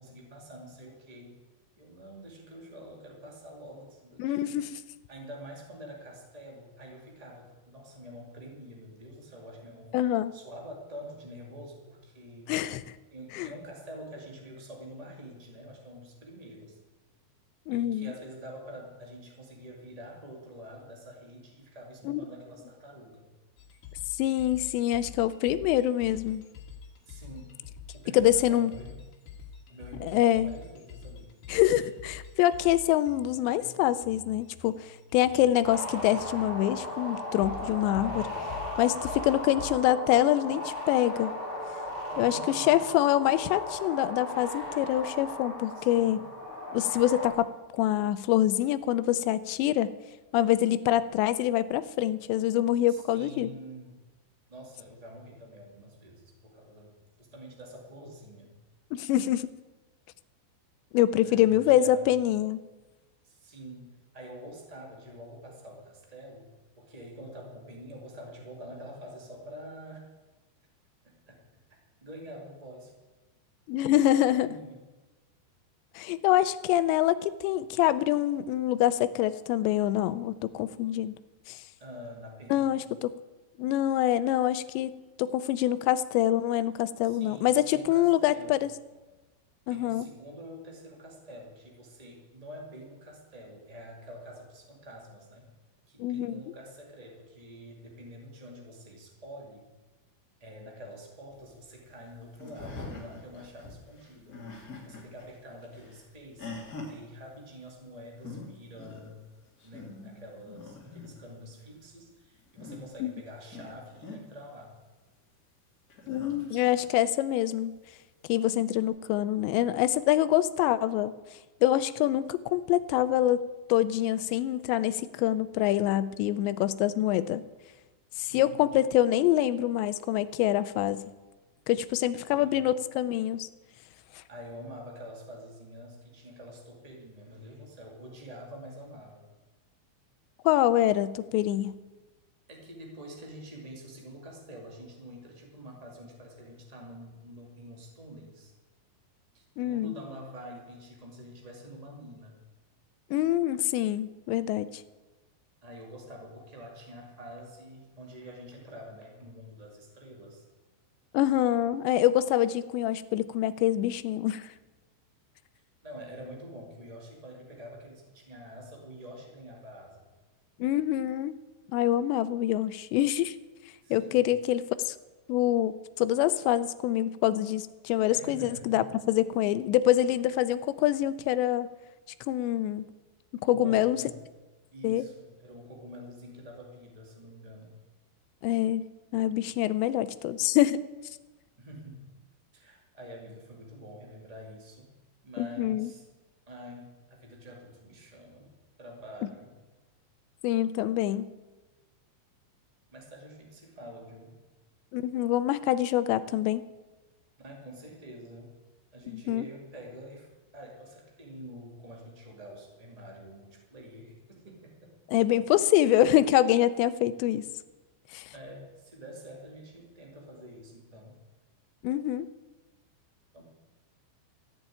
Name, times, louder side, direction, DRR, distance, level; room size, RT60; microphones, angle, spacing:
voice 1, 0.0-1.4 1.8-4.6 5.1-10.0 10.3-12.6 13.1-16.8 17.7-23.2 27.0-27.5 27.9-29.0 29.7-31.3 31.8-31.9 42.1-42.8 45.7-46.2 52.9-54.0 54.5-56.9 57.2-58.5 61.2-62.1 63.2-70.1 71.0-71.4 72.0-72.9 74.0-74.8 81.8-82.8 87.0-88.6 89.7-95.5 95.9-99.7 100.4-104.4 104.7-106.5 106.9-109.3 109.6-114.7 128.3-128.8 132.2-132.6 134.3-139.2 142.5-148.5 149.3-152.4 155.6-160.4 165.8-170.0 173.8-174.3 178.1-178.9 183.5-184.2 184.7-187.8 191.6-192.2 192.5-194.9 195.2-196.0 196.5-198.5 198.8-199.5 202.9-204.4 207.4-208.5 208.9-215.0 218.3-221.2 223.3-223.4, equal, 75° right, 0 dB, 0.3 m, -46 dB
voice 2, 4.2-4.8 9.9-10.3 12.5-12.8 13.4-13.5 17.7-18.1 22.1-22.2 24.2-26.4 28.1-28.7 30.0-30.5 31.5-38.3 38.8-41.3 42.2-46.2 46.7-49.9 50.3-53.5 58.9-59.5 60.9-62.6 73.7-74.5 76.0-81.1 81.5-81.6 82.5-83.1 83.6-88.7 89.7-90.1 96.0-96.4 113.0-113.1 116.1-117.8 118.3-121.1 121.6-123.4 123.7-127.4 128.2-131.0 131.7-133.5 140.5-141.8 149.6-149.9 153.1-154.7 161.1-164.5 170.6-171.3 171.7-173.4 173.9-175.0 175.3-181.7 182.3-182.9 183.3-184.0 184.8-185.0 188.4-188.8 189.1-190.8 195.4-195.9 200.4-201.3 204.9-206.7 209.1-209.5 215.1-217.4 218.1-218.3 221.8-222.3, left 13 dB, 85° left, 14 dB, 2.7 m, -25 dB
sound 1, 23.6-39.8, left 6 dB, 55° left, 3.0 m, -47 dB
hypnotic line, 35.6-47.3, left 1 dB, 25° right, 3.5 m, -37 dB
sound 2, 101.3-105.3 105.5-107.0 107.9-108.0 108.2-108.5 108.8-109.1 109.5-111.3 112.4-113.0 113.5-114.2 115.9-117.0 117.8-117.9 118.8-118.9, left 3 dB, 30° left, 1.9 m, -44 dB
14.5 x 7.1 x 9.1 m, 1.2 s
omnidirectional pair, 5.3 m